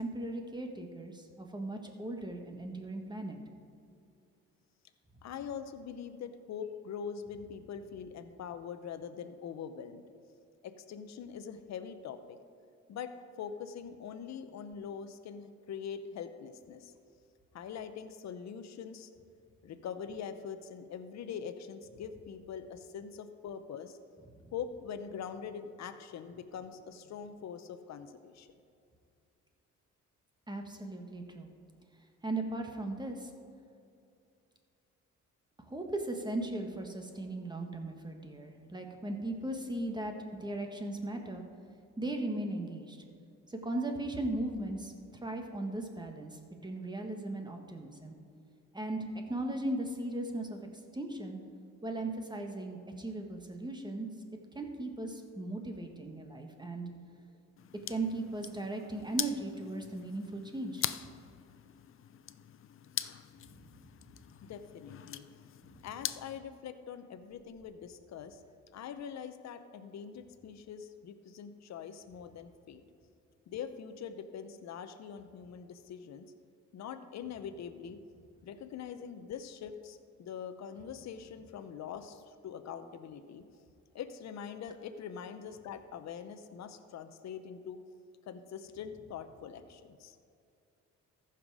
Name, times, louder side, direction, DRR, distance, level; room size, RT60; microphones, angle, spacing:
voice 1, 0.0-3.4 30.5-31.5 32.2-33.3 35.6-40.1 40.4-41.4 42.0-43.0 43.5-44.9 45.2-46.4 46.6-48.1 48.7-50.6 50.9-51.4 51.8-54.1 54.5-56.8 57.9-60.9 63.5-63.6, right 2 dB, 15° right, 3 dB, 1.4 m, -37 dB
voice 2, 5.2-10.0 10.6-12.4 12.9-16.9 17.5-19.1 19.6-24.0 24.5-28.5 64.5-65.2 65.8-68.4 68.7-72.8 73.5-76.3 76.7-78.0 78.4-83.5 83.9-87.8 88.3-90.2, left 7 dB, 65° left, 9 dB, 0.8 m, -43 dB
sound 1, 57.6-66.4, left 10 dB, 45° left, 0.5 m, -42 dB
14.5 x 5.9 x 4.8 m, 2.5 s
cardioid pair, 90°, 30 cm